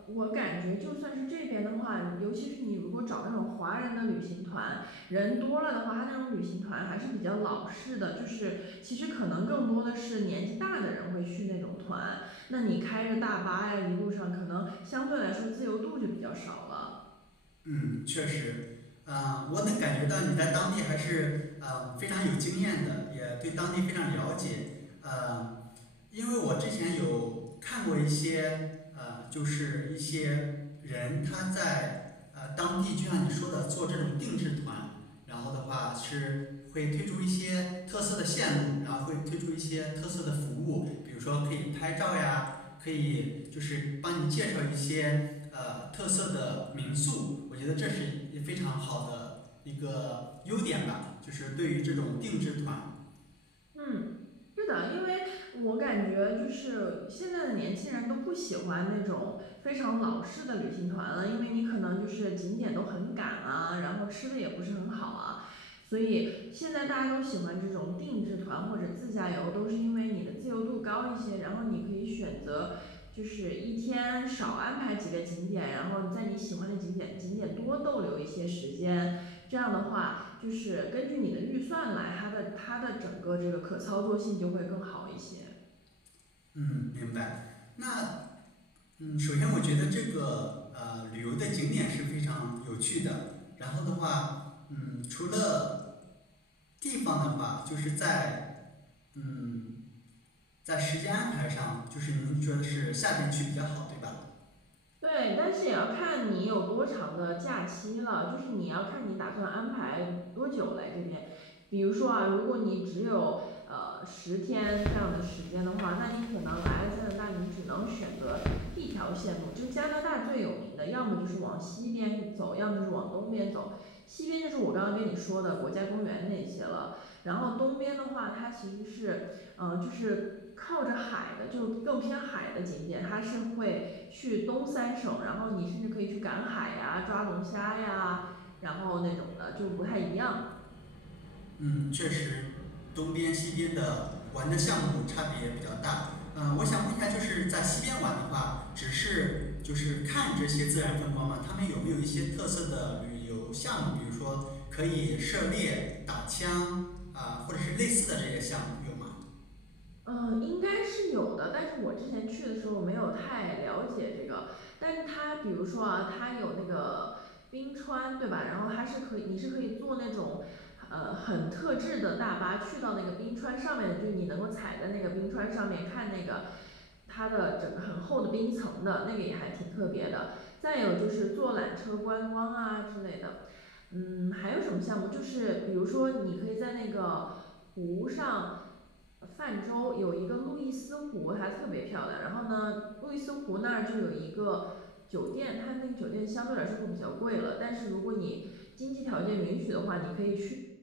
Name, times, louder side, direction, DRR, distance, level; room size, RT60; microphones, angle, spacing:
voice 1, 0.1-17.0 53.7-54.1 54.6-85.5 105.0-130.2 130.6-140.4 160.0-187.5 187.8-188.7 189.2-200.5, right 1 dB, 70° right, 2 dB, 1.3 m, -34 dB
voice 2, 17.6-18.6 19.1-24.6 25.0-25.5 26.1-28.6 28.9-30.5 30.8-31.9 32.3-34.9 35.3-36.4 36.7-42.5 42.8-45.3 45.5-49.3 49.6-52.9 86.5-87.3 87.8-88.1 89.0-93.2 93.6-94.3 94.7-95.7 96.8-98.4 99.1-99.7 100.7-104.1 115.8-115.9 137.6-137.7 139.2-139.3 139.7-139.8 140.2-140.4 140.7-156.8 157.1-159.1, left 1 dB, 50° left, -4 dB, 3.5 m, -33 dB
sound 1, 114.6-120.0, equal, 5° right, 1.7 m, -40 dB
11.5 x 5.8 x 9.0 m, 1.0 s
head